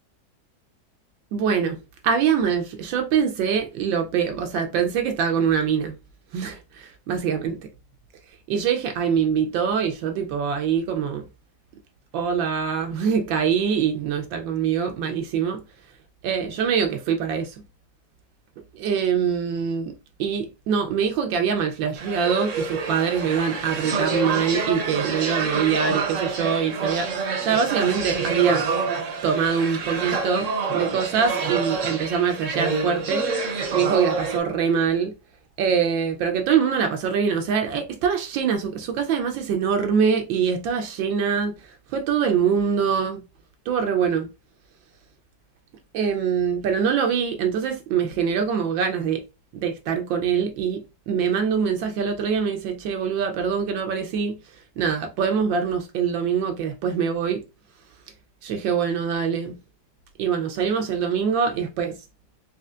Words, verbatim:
Bueno, había mal. Yo pensé lo peor, o sea, pensé que estaba con una mina, básicamente. Y yo dije, ay, me invitó y yo tipo ahí como, hola, caí y no está conmigo, malísimo. Eh, yo me digo que fui para eso. Eh, y no, me dijo que había mal flasheado, que sus padres me iban a retar mal y que me iban a odiar y qué sé yo. Y sabía, ya básicamente había tomado un poquito de cosas y empezó a mal flashear fuerte. Me dijo que la pasó re mal. Eh, pero que todo el mundo la pasó re bien. O sea, estaba llena, su, su casa además es enorme y estaba llena. Fue todo el mundo. Estuvo re bueno. Eh, pero no lo vi, entonces me generó como ganas de, de estar con él y me manda un mensaje al otro día, me dice, che, boluda, perdón que no aparecí, nada, podemos vernos el domingo que después me voy. Yo dije, bueno, dale. Y bueno, salimos el domingo y después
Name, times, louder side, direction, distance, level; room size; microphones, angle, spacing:
voice 1, 1.3-1.8 2.0-5.9 6.3-7.6 8.5-11.2 12.1-15.6 16.2-17.5 18.7-19.9 20.2-28.6 29.2-33.2 33.7-35.1 35.6-41.5 41.9-43.2 43.7-44.3 45.9-49.2 49.5-50.8 51.1-54.4 54.8-57.4 58.4-59.6 60.2-61.9, right 7 dB, 75° right, 1.3 m, -24 dB
sound 1, 22.0-34.4, right 4 dB, 55° right, 1.0 m, -27 dB
4.3 x 3.2 x 2.4 m
omnidirectional pair, 2.1 m